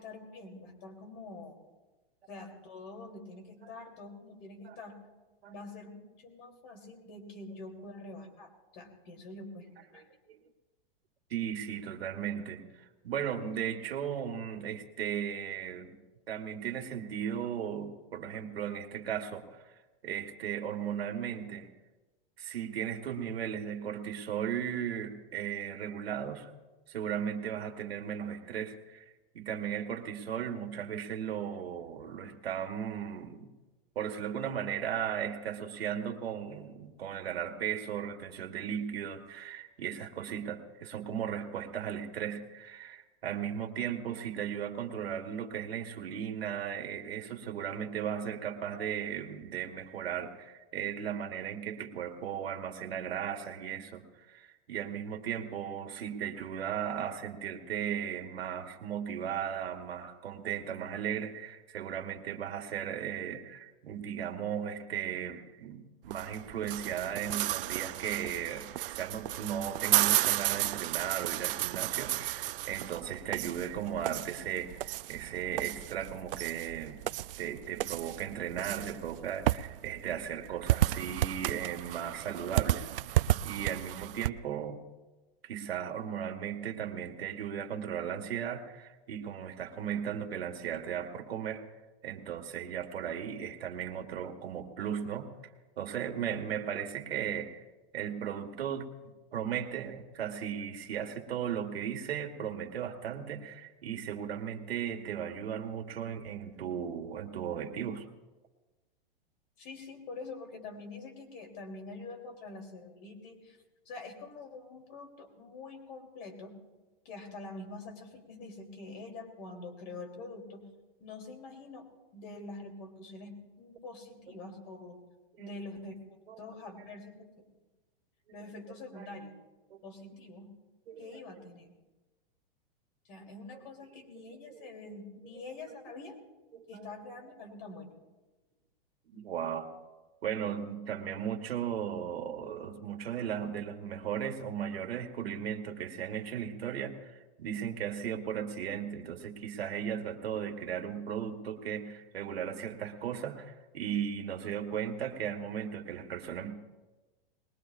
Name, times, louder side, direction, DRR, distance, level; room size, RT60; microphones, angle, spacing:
voice 1, 0.0-1.6 2.3-5.0 5.5-5.9 6.2-10.1 109.6-113.6 113.8-116.5 117.0-120.6 121.0-121.9 122.1-125.0 125.4-127.3 128.3-129.3 129.8-130.5 131.0-131.7 133.0-136.2 136.7-137.9, left 3 dB, 45° left, 2 dB, 3.2 m, -46 dB
voice 2, 9.9-10.4 11.3-15.9 16.3-19.8 20.0-21.7 22.4-26.5 26.9-33.5 34.0-77.0 77.4-84.8 85.4-91.6 92.0-95.3 95.8-97.6 97.9-108.1 125.4-125.5 126.3-126.4 129.0-129.1 129.7-129.8 130.9-131.0 134.5-134.7 135.7-135.8 136.5-136.8 139.1-139.7 140.2-156.5, right 9 dB, 90° right, 4 dB, 1.7 m, -36 dB
sound 1, 66.1-84.3, right 15 dB, 65° right, 0.5 m, -33 dB
21.5 x 20.0 x 2.5 m, 1.2 s
hypercardioid pair, 150°, 30 cm